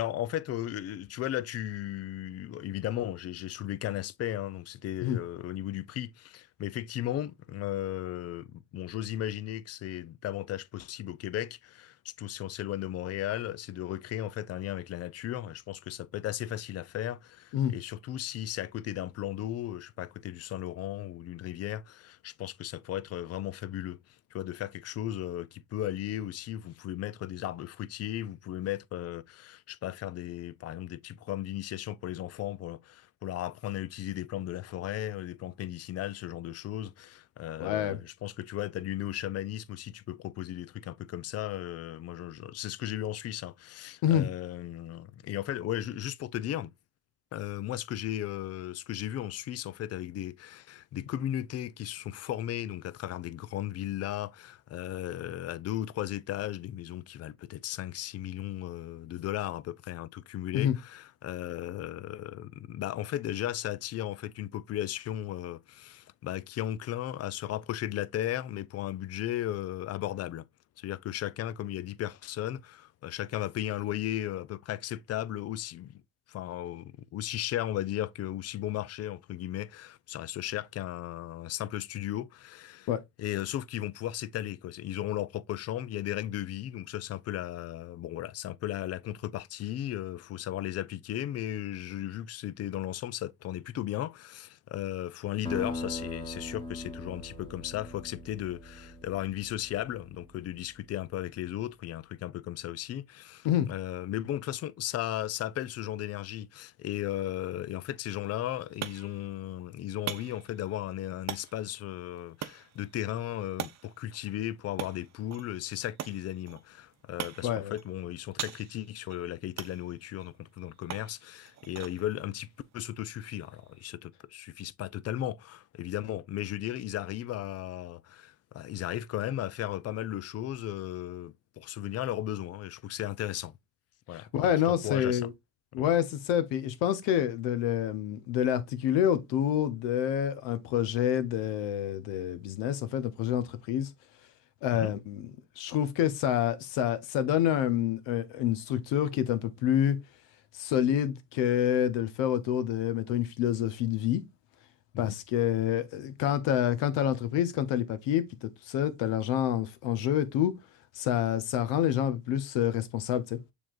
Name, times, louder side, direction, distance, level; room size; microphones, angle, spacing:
voice 1, 0.0-24.0 24.3-46.7 47.3-70.4 70.8-76.0 76.3-82.9 83.2-122.5 122.7-133.6 134.1-135.2 135.7-135.9 144.7-144.9 154.9-155.1, left 13 dB, 35° left, 0.4 m, -36 dB
voice 2, 37.6-38.0 44.0-44.2 60.5-60.7 82.9-83.0 103.4-103.7 117.4-117.7 134.3-135.3 135.7-143.9 144.6-145.3 145.6-150.0 150.5-154.2 155.0-160.5 160.9-163.4, left 10 dB, 65° left, 0.9 m, -27 dB
sound 1, 95.4-100.6, left 1 dB, 10° left, 1.4 m, -40 dB
sound 2, 108.2-123.8, right 10 dB, 35° right, 0.7 m, -44 dB
7.0 x 3.1 x 2.4 m
supercardioid pair, 80°, 48 cm